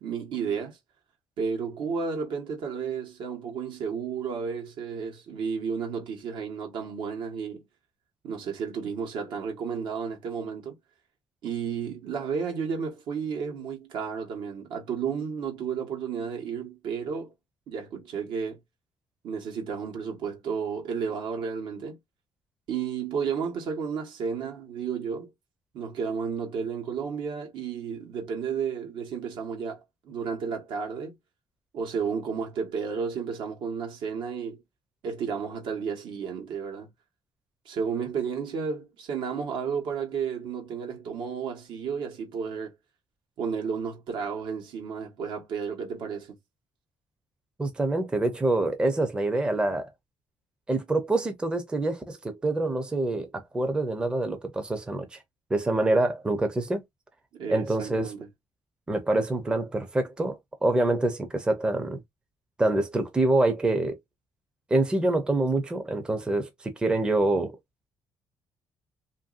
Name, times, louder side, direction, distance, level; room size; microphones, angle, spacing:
voice 1, 0.0-0.8 1.4-7.6 8.2-10.7 11.4-17.3 17.7-18.6 19.2-22.0 22.7-25.3 25.7-31.2 31.7-34.6 35.0-36.9 37.6-42.7 43.4-46.4 57.3-58.3, right 6 dB, 80° right, 1.1 m, -32 dB
voice 2, 47.6-49.9 50.7-55.2 55.5-56.8 57.5-58.1 58.9-62.0 62.6-64.0 64.7-67.6, right 2 dB, 10° right, 0.5 m, -26 dB
2.9 x 2.6 x 2.4 m
cardioid pair, 165°, 8 cm